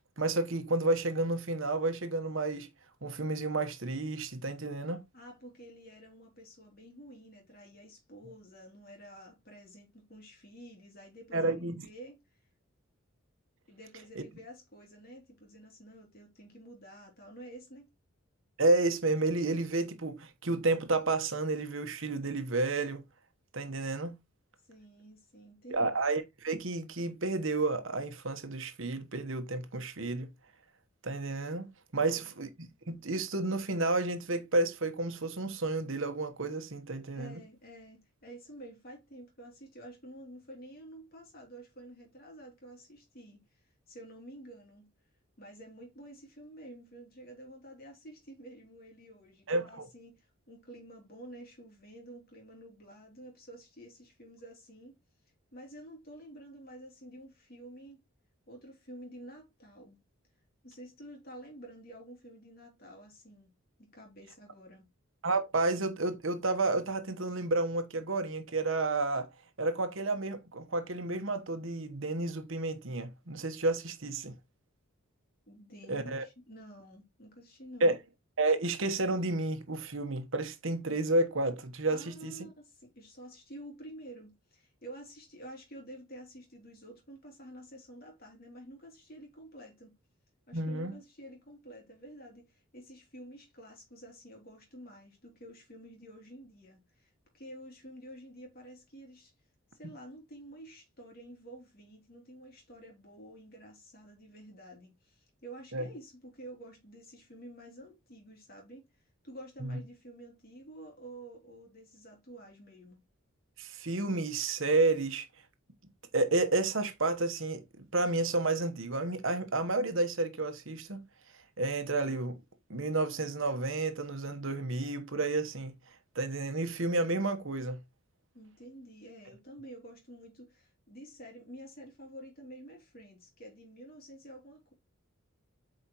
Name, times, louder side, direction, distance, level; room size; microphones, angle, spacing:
voice 1, 0.2-2.7 3.0-5.0 11.3-11.8 18.6-23.0 23.5-24.2 25.7-30.3 31.0-37.4 49.5-49.9 65.2-69.3 69.6-74.4 75.9-76.2 77.8-78.0 78.4-82.4 90.5-91.0 105.7-105.8 109.6-109.8 113.6-115.3 116.1-117.6 117.9-121.0 121.6-122.4 122.7-125.7 126.1-127.8, right 2 dB, 60° right, 1.1 m, -31 dB
voice 2, 5.1-12.2 13.7-17.9 24.7-26.0 31.9-32.3 37.1-43.6 43.9-44.9 45.4-55.0 55.5-58.0 58.5-60.0 60.6-63.5 63.8-64.9 75.5-77.9 81.9-90.0 90.5-99.3 99.7-108.9 109.2-113.0 128.3-134.7, right 1 dB, 45° left, 3.2 m, -50 dB
8.6 x 4.9 x 3.0 m
head